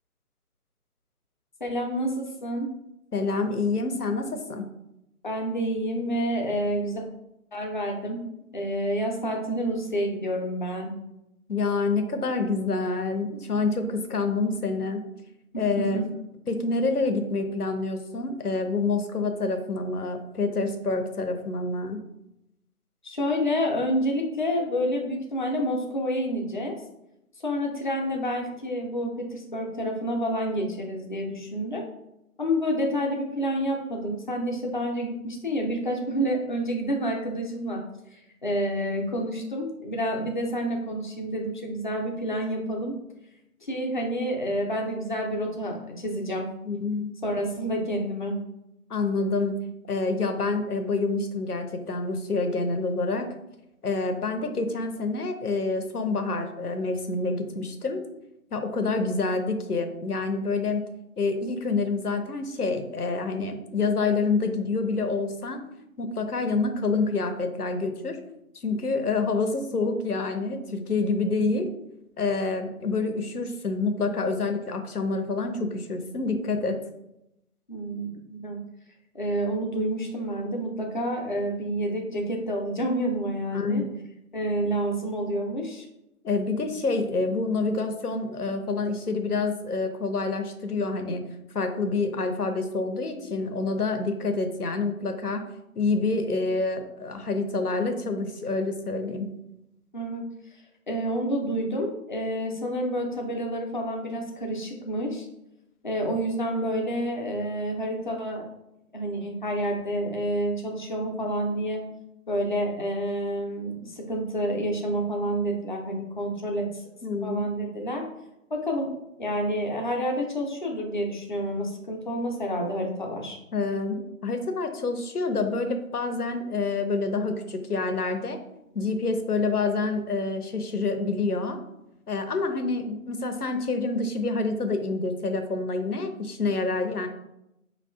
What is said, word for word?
Selam, nasılsın? Selam, iyiyim. Sen nasılsın? Ben de iyiyim ve e, güzel haber verdim. E, yaz tatilinde Rusya'ya gidiyorum ben. Ya ne kadar güzel. Şu an çok kıskandım seni. Ee, peki nerelere gitmeyi planlıyorsun? Ee, bu Moskova tarafına mı? Petersburg tarafına mı? Şöyle, öncelikle böyle büyük ihtimalle Moskova'ya ineceğiz. Sonra trenle belki bu Petersburg tarafına falan geçeriz diye düşündüm. Ama böyle detaylı bir plan yapmadım. Sen de işte daha önce gitmiştin ya, birkaç böyle önce giden arkadaşımla e, konuştum. Biraz bir de seninle konuşayım dedim. Şu güzel bir plan yapalım ki hani e, ben de güzel bir rota çizeceğim Hmm. sonrasında kendime. Anladım. Ee, ya ben e, bayılmıştım gerçekten Rusya'ya genel olarak. Ee, ben de geçen sene e, sonbahar e, mevsiminde gitmiştim. Ya o kadar güzeldi ki yani böyle e, ilk önerim zaten şey e, hani yaz aylarında gidiyor bile olsan mutlaka yanına kalın kıyafetler götür. Çünkü e, havası soğuk yani Türkiye gibi değil. Ee, böyle üşürsün mutlaka özellikle akşamları falan çok üşürsün. Dikkat et. Hmm, evet. Ee, onu duymuştum ben de. Mutlaka e, bir yedek ceket de alacağım yanıma yani. Ee, lazım oluyormuş. E, Bir de şey e, bu navigasyon e, falan işleri biraz e, kolaylaştırıyor hani farklı bir alfabesi olduğu için ona da dikkat et yani mutlaka iyi bir e, haritalarla çalış öyle söyleyeyim. Evet. Ee, onu da duydum. Ee, sanırım böyle tabelaları falan biraz karışıkmış. Ee, o yüzden böyle e, harita hani her yerde e, çalışıyor mu falan diye böyle e, sıkıntı yaşama falan dediler. Hani kontrol et sık sık Hmm. falan dediler. Bakalım yani her yerde çalışıyordur diye düşünüyorum ama sıkıntı olmaz herhalde haritalar. E, Haritalar çalışıyor da böyle bazen e, böyle daha küçük yerlerde G P S böyle bazen e, şaşırabiliyor. E, ama hani mesela sen çevrim dışı bir harita da indir telefonuna yine işine yarar yani.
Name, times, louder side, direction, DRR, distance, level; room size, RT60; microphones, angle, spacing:
voice 1, 1.6-2.7 5.2-7.0 7.5-8.2 8.5-10.9 15.5-16.1 23.0-26.8 27.4-31.8 32.4-37.8 38.1-42.9 43.6-46.5 47.2-48.3 77.7-78.6 79.1-83.8 84.3-85.9 99.9-100.2 100.9-105.3 105.8-108.5 108.9-111.8 112.3-116.8 117.2-118.0 118.5-118.9 119.2-123.4, equal, 35° left, 0 dB, 0.5 m, -29 dB
voice 2, 3.1-4.7 11.5-15.0 15.6-16.0 16.5-22.0 46.7-47.1 48.9-49.6 49.9-53.3 53.8-58.0 58.5-60.8 61.2-65.6 66.0-68.2 68.6-71.7 72.2-76.8 83.5-83.9 86.2-91.2 91.5-95.4 95.8-99.3 117.0-117.4 123.5-128.4 128.7-131.6 132.1-137.1, left 3 dB, 90° left, 6 dB, 0.7 m, -27 dB
5.4 x 2.3 x 2.2 m, 0.86 s
figure-of-eight pair, 140°, 44 cm